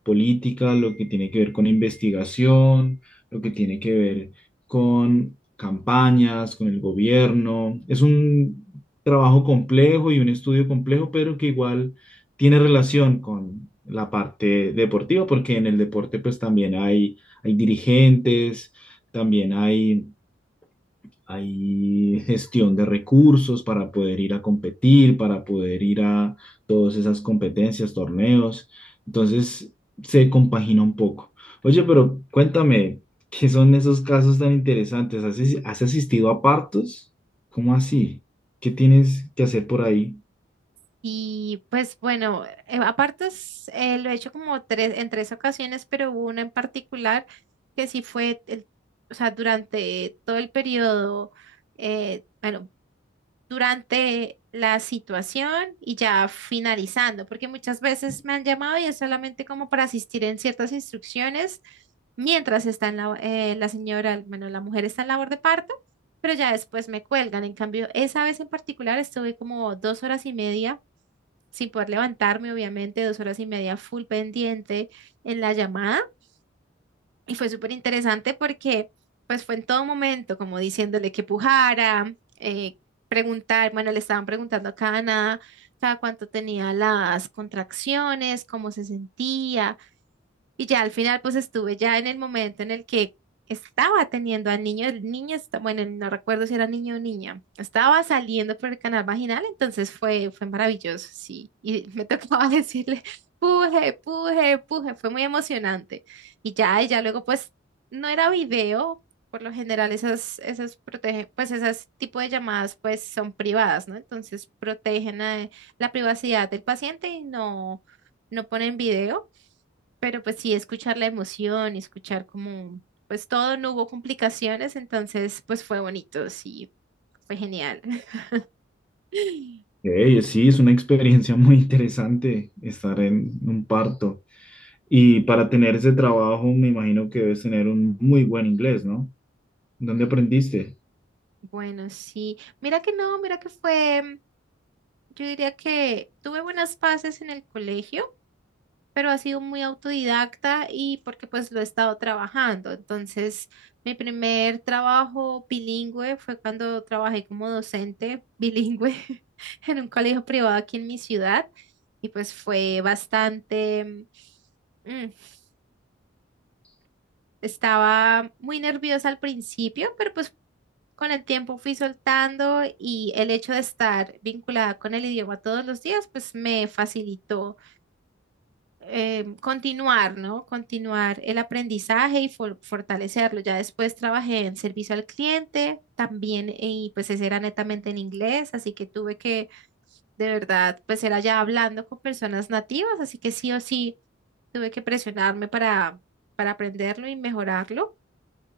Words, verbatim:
política, lo que tiene que ver con investigación, lo que tiene que ver con campañas, con el gobierno. Es un trabajo complejo y un estudio complejo, pero que igual tiene relación con la parte deportiva, porque en el deporte pues también hay, hay dirigentes, también hay hay gestión de recursos para poder ir a competir, para poder ir a todas esas competencias, torneos. Entonces se compagina un poco. Oye, pero cuéntame, ¿qué son esos casos tan interesantes? ¿Has, asi- has asistido a partos? ¿Cómo así? ¿Qué tienes que hacer por ahí? Y pues bueno, eh, aparte es, eh, lo he hecho como tres, en tres ocasiones, pero hubo una en particular que sí fue, el- o sea, durante todo el periodo, eh, bueno, durante la situación y ya finalizando, porque muchas veces me han llamado y es solamente como para asistir en ciertas instrucciones mientras está en la, eh, la señora, bueno, la mujer está en labor de parto, pero ya después me cuelgan. En cambio, esa vez en particular estuve como dos horas y media sin poder levantarme, obviamente, dos horas y media full pendiente en la llamada. Y fue súper interesante porque pues fue en todo momento como diciéndole que pujara, eh, preguntar, bueno, le estaban preguntando cada nada, cada cuánto tenía las contracciones, cómo se sentía. Y ya al final pues estuve ya en el momento en el que estaba teniendo al niño, el niño está, bueno, no recuerdo si era niño o niña, estaba saliendo por el canal vaginal, entonces fue, fue maravilloso, sí. Y me tocaba decirle, puje, puje, puje, fue muy emocionante. Y ya, y ya luego pues no era video, por lo general esas, esas protegen, pues esas tipo de llamadas pues son privadas, ¿no? Entonces protegen a- la privacidad del paciente y no, no ponen video. Pero pues sí, escuchar la emoción y escuchar como, pues todo, no hubo complicaciones, entonces pues fue bonito, sí, fue genial. Eh, sí, es una experiencia muy interesante estar en un parto. Y para tener ese trabajo, me imagino que debes tener un muy buen inglés, ¿no? ¿Dónde aprendiste? Bueno, sí, mira que no, mira que fue, yo diría que tuve buenas bases en el colegio, pero ha sido muy autodidacta y porque pues lo he estado trabajando. Entonces, mi primer trabajo bilingüe fue cuando trabajé como docente bilingüe en un colegio privado aquí en mi ciudad y pues fue bastante, mm, estaba muy nerviosa al principio, pero pues con el tiempo fui soltando y el hecho de estar vinculada con el idioma todos los días pues me facilitó eh, continuar, ¿no? Continuar el aprendizaje y for- fortalecerlo. Ya después trabajé en servicio al cliente también y pues ese era netamente en inglés, así que tuve que, de verdad, pues era ya hablando con personas nativas, así que sí o sí tuve que presionarme para, para aprenderlo y mejorarlo.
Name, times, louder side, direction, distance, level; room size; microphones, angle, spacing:
voice 1, 0.1-3.0 3.3-4.3 4.7-5.3 5.6-8.6 9.1-11.9 12.4-17.1 17.4-18.7 19.1-20.1 21.3-29.7 30.1-33.0 33.3-37.0 37.5-38.2 38.6-40.2 129.8-134.2 134.5-134.6 134.9-139.1 139.8-140.7, equal, 5° left, 0.4 m, -19 dB
voice 2, 41.0-47.4 47.8-48.6 49.1-51.3 51.8-52.7 53.5-61.6 62.2-65.6 66.2-70.8 71.6-76.1 77.3-78.8 79.3-82.1 82.4-82.7 83.1-85.5 85.8-89.7 90.6-93.1 93.5-107.4 107.9-109.0 109.4-110.7 111.0-117.8 118.3-119.2 120.0-122.8 123.1-126.7 127.3-128.4 129.1-129.6 141.5-143.4 143.6-144.2 145.2-148.1 149.0-151.0 151.3-153.4 153.9-156.2 156.4-161.4 162.1-164.0 164.9-165.1 167.4-170.3 171.0-177.5 178.8-188.6 188.9-189.6 190.2-193.9 194.5-196.0 196.4-197.9, right 7 dB, 65° right, 0.3 m, -25 dB
3.7 x 2.5 x 2.2 m
head